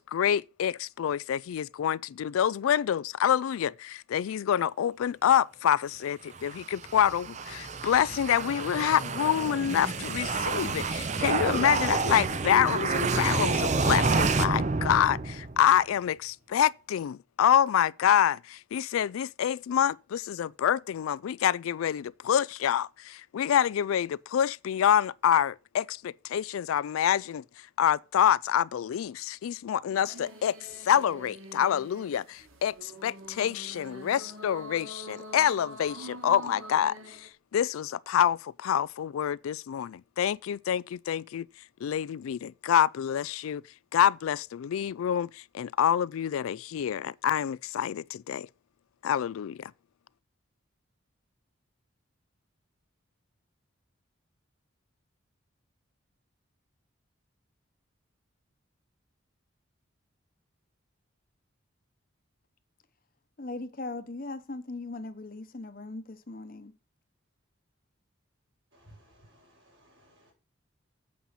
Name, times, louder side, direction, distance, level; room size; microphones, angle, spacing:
voice 1, 0.0-27.4 27.8-30.6 30.8-41.5 41.8-43.6 43.9-48.5 49.0-49.7, left 9 dB, 90° left, 0.3 m, -27 dB
sound 1, 6.4-15.7, right 4 dB, 35° right, 0.6 m, -29 dB
sound 2, 29.9-37.3, right 1 dB, 85° right, 1.9 m, -45 dB
voice 2, 63.4-66.7, left 2 dB, 45° left, 0.9 m, -39 dB
voice 3, 68.7-70.3, right 1 dB, 65° right, 5.5 m, -58 dB
8.6 x 5.5 x 5.6 m
head